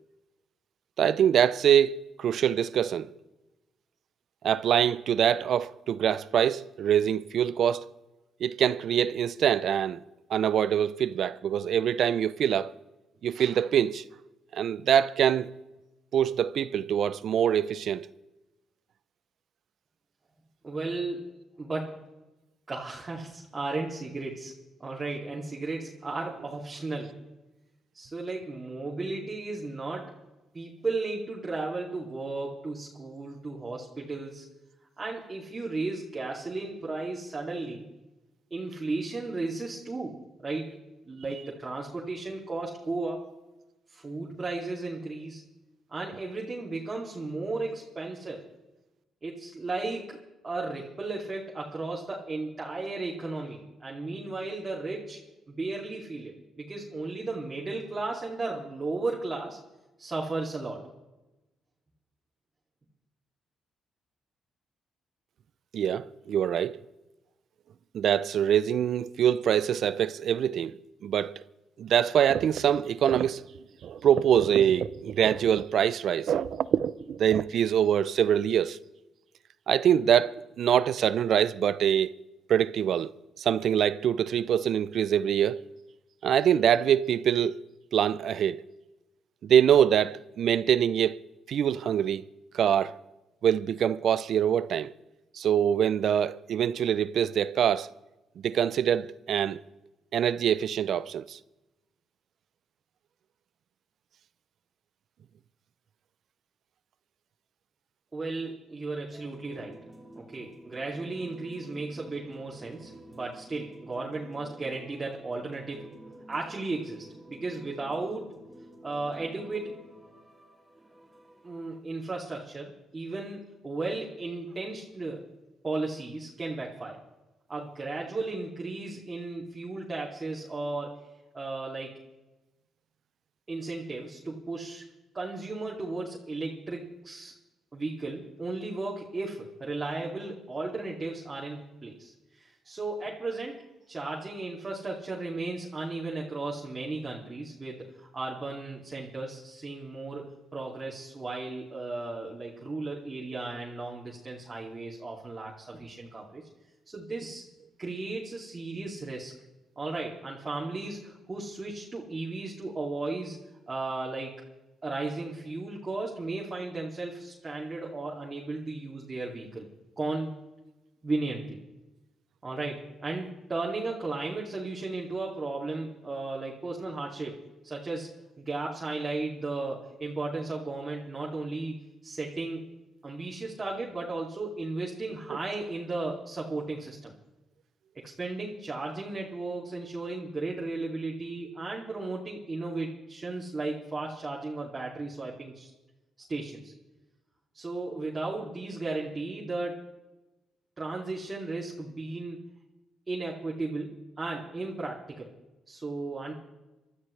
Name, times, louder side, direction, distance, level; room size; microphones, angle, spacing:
voice 1, 1.0-3.1 4.4-7.9 8.4-10.0 10.3-12.7 13.2-14.0 14.5-15.5 16.1-18.1 65.7-66.8 67.9-71.4 71.8-73.5 73.8-78.8 79.7-82.1 82.5-83.1 83.4-85.6 86.2-87.6 87.9-88.6 89.4-91.2 91.5-92.2 92.5-93.0 93.4-94.9 95.3-97.9 98.4-99.6 100.1-101.4, right 9 dB, 70° right, 0.5 m, -24 dB
voice 2, 20.6-21.3 21.6-22.0 22.7-27.2 27.9-30.1 30.5-34.5 35.0-37.9 38.5-40.8 41.1-43.2 43.9-45.4 45.9-48.4 49.2-55.2 55.5-59.6 60.0-60.8 108.1-109.8 110.2-115.9 116.3-118.3 118.8-119.8 121.4-125.2 125.6-127.0 127.5-131.1 131.3-131.9 133.5-134.8 135.1-137.3 137.7-156.4 156.9-157.4 157.8-159.3 159.8-163.4 163.7-164.3 164.8-169.7 170.0-170.3 171.0-171.6 172.4-182.6 183.0-187.1 188.0-195.7 196.3-196.7 197.5-199.8 200.8-202.4 203.1-205.3 205.7-206.3, right 3 dB, 30° right, 2.7 m, -35 dB
sound 1, 109.1-121.8, right 1 dB, 10° right, 3.4 m, -51 dB
23.5 x 13.0 x 3.3 m
supercardioid pair, 70°, 0 cm